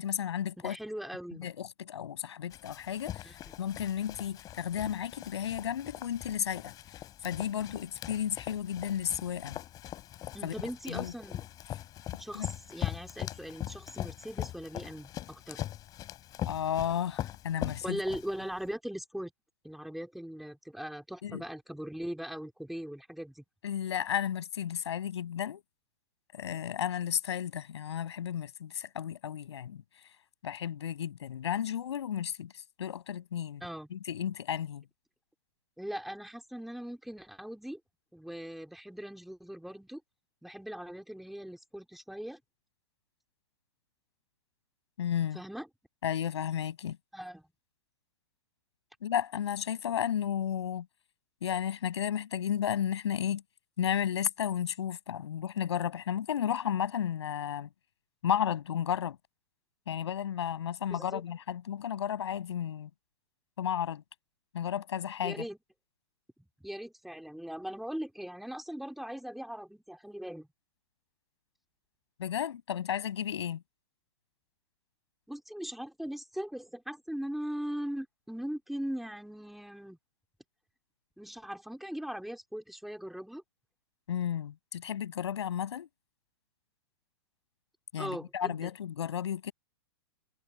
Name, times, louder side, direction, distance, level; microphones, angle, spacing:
voice 1, 0.0-0.8 1.4-3.3 3.6-6.7 7.2-9.6 10.4-10.5 10.9-11.1 12.3-12.5 16.4-18.0 21.2-21.4 23.6-25.6 26.3-29.8 30.4-33.6 33.9-34.8 45.0-45.4 46.0-47.0 49.0-50.9 51.4-53.4 53.8-57.7 58.2-59.2 59.9-62.9 63.6-64.0 64.5-65.4 72.2-73.6 84.1-85.9 87.9-89.5, left 9 dB, 80° left, 8.0 m, -33 dB
voice 2, 0.6-1.5 3.2-3.5 10.3-11.5 12.2-15.6 17.8-19.3 19.6-23.4 33.6-33.9 35.8-37.8 38.1-40.0 40.4-42.4 45.3-45.7 47.1-47.4 60.9-61.2 65.2-65.6 66.4-70.5 75.3-80.0 81.2-83.4 88.0-88.7, equal, ahead, 4.1 m, -40 dB
Run, 2.5-18.7, left 13 dB, 25° left, 5.7 m, -41 dB
hypercardioid pair, 140°, 14 cm